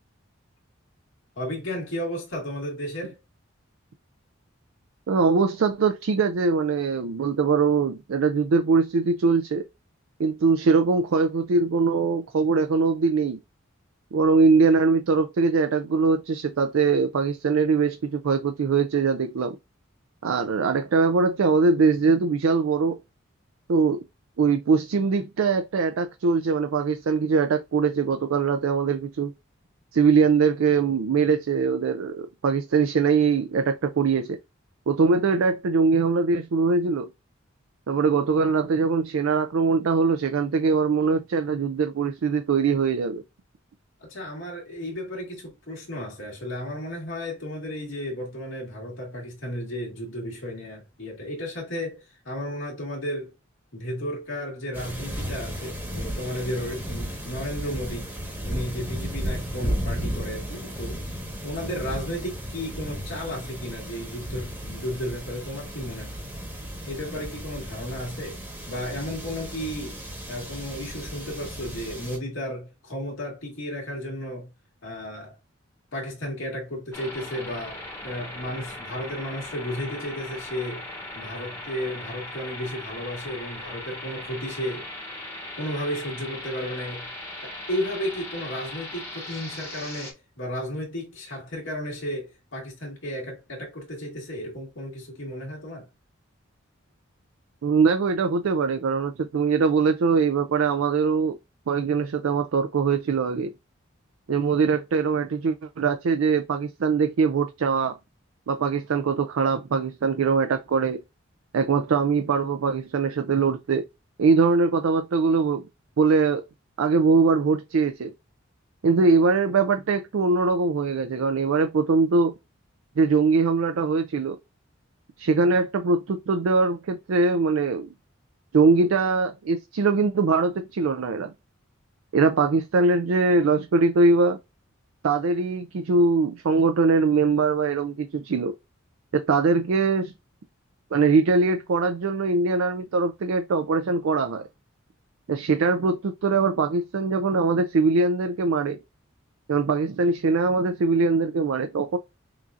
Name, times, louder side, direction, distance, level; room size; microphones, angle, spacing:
voice 1, 1.4-3.2 44.0-53.3 53.7-58.2 58.4-61.0 61.4-66.3 66.9-68.4 68.7-70.0 70.3-74.5 74.8-75.4 75.9-80.9 81.1-84.9 85.6-87.1 87.4-95.9, equal, 65° left, 2.1 m, -33 dB
voice 2, 5.1-9.7 10.2-13.4 14.1-19.6 20.2-23.0 23.7-24.0 24.4-29.3 29.9-34.4 34.9-37.1 37.9-43.2 97.6-101.4 101.7-103.5 104.3-108.0 108.5-111.0 111.5-113.9 114.2-115.6 116.0-116.4 116.8-118.1 118.8-122.3 123.0-124.4 125.2-127.9 128.5-131.3 132.1-134.4 135.0-138.5 139.1-140.1 140.9-144.5 145.3-148.8 149.5-152.0, right 4 dB, 80° right, 0.4 m, -22 dB
sound 1, 54.7-72.2, equal, 10° right, 1.2 m, -34 dB
sound 2, 76.9-90.1, left 1 dB, 10° left, 1.2 m, -38 dB
5.8 x 2.6 x 2.4 m
head